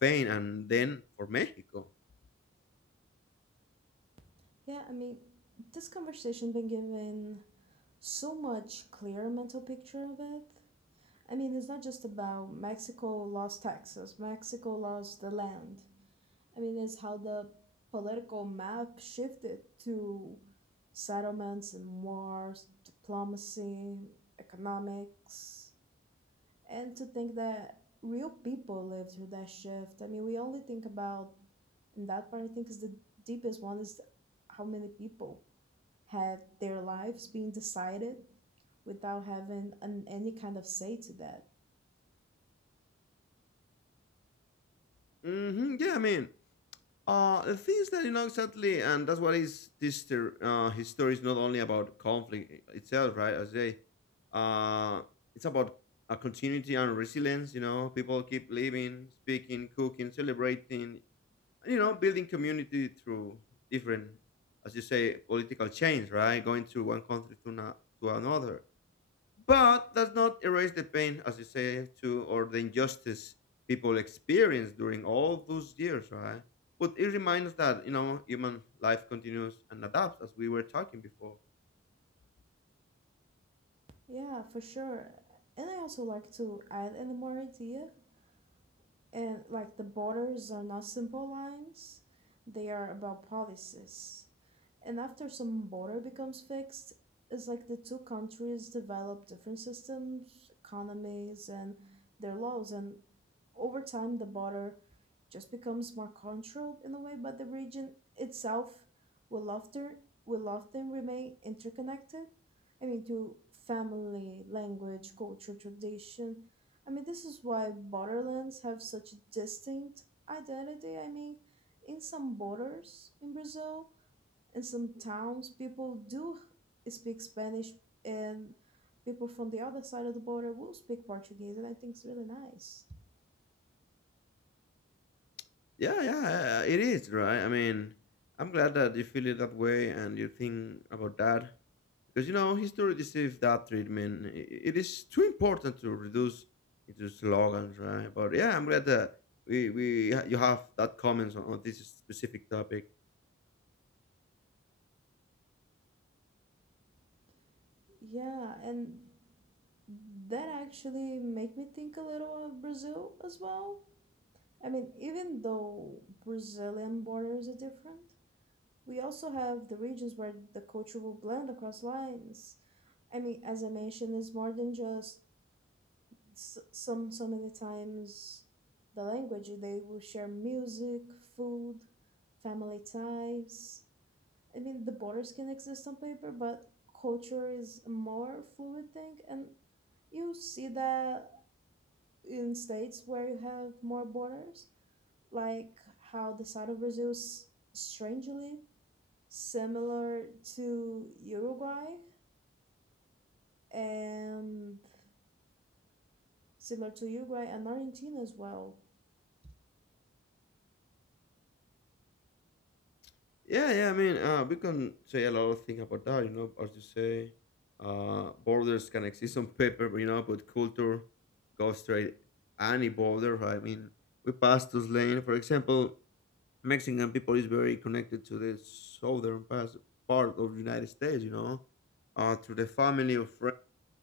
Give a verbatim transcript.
Spain and then for Mexico. Yeah, I mean, this conversation been given so much clearer mental picture of it. I mean, it's not just about Mexico lost Texas, Mexico lost the land. I mean, it's how the political map shifted to settlements and wars, diplomacy, economics, and to think that real people lived through that shift. I mean, we only think about, and that part I think is the deepest one, is how many people had their lives being decided without having an, any kind of say to that. Hmm, yeah, I mean, uh, the thing is that you know exactly, and that's what is this. ter- Uh, his story is not only about conflict i- itself, right? As they, uh, it's about a continuity and resilience. You know, people keep living, speaking, cooking, celebrating, and you know, building community through different, as you say, political chains, right? Going through one country to na- to another. But does not erase the pain, as you say, to or the injustice people experienced during all those years, right? But it reminds us that you know human life continues and adapts, as we were talking before. Yeah, for sure. And I also like to add in more idea. And like the borders are not simple lines, they are about policies. And after some border becomes fixed, it's like the two countries develop different systems, economies, and their laws. And over time, the border just becomes more controlled in a way, but the region itself will often will often remain interconnected. I mean, to family, language, culture, tradition. I mean, this is why borderlands have such a distinct identity. I mean, in some borders in Brazil, in some towns, people do speak Spanish, and people from the other side of the border will speak Portuguese, and I think it's really nice. Yeah, yeah, uh, it is, right? I mean, I'm glad that you feel it that way and you think about that. Because, you know, history deserves that treatment. I- It is too important to reduce into slogans, right? But yeah, I'm glad that we, we you have that comments on, on this specific topic. Yeah, and that actually make me think a little of Brazil as well. I mean, even though Brazilian borders are different, we also have the regions where the culture will blend across lines. I mean, as I mentioned, it's more than just s- some so many times the language. They will share music, food, family ties. I mean, the borders can exist on paper, but culture is a more fluid thing, and you see that in states where you have more borders, like how the side of Brazil is strangely similar to Uruguay and similar to Uruguay and Argentina as well. Yeah, yeah. I mean, uh, we can say a lot of things about that. You know, as you say, uh, borders can exist on paper, but you know, but culture goes straight any border. Right? I mean, we pass those lane. For example, Mexican people is very connected to the southern pas- part of the United States. You know, uh, through the family of friends.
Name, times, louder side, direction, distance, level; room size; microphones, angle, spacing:
voice 1, 0.0-1.8 45.2-46.3 47.1-53.8 54.3-55.1 55.4-55.7 56.1-61.0 61.6-63.4 63.7-64.1 64.6-67.7 68.0-68.6 69.5-73.3 73.7-76.4 76.8-81.3 135.8-137.9 138.4-141.5 142.2-146.4 147.0-149.1 149.5-152.2 152.5-152.8 213.5-217.3 217.8-221.0 221.6-222.1 222.6-223.9 224.2-225.9 226.6-229.7 230.1-231.6 232.2-233.5, left 5 dB, 55° left, 0.4 m, -31 dB
voice 2, 4.7-7.5 8.0-10.7 11.0-16.0 16.5-17.7 17.9-20.5 20.9-22.8 23.0-24.2 24.5-25.7 26.6-31.5 32.0-33.0 33.3-34.0 34.5-35.4 36.1-38.3 38.9-41.4 84.1-88.0 89.1-92.0 92.5-94.2 94.8-96.9 97.3-103.0 103.5-104.8 105.3-108.8 109.3-112.3 112.8-116.5 116.9-119.9 120.3-121.5 121.8-123.9 124.5-126.5 126.9-127.8 128.0-128.5 129.1-133.0 157.9-159.2 159.9-163.9 164.6-168.1 168.9-172.5 173.1-175.2 176.3-178.4 178.9-181.9 182.4-183.8 184.5-189.5 190.1-191.4 192.2-194.6 195.3-197.4 197.7-198.7 199.3-202.1 203.7-205.0 206.6-208.8, right 2 dB, 30° right, 0.8 m, -39 dB
6.0 x 3.7 x 5.0 m
head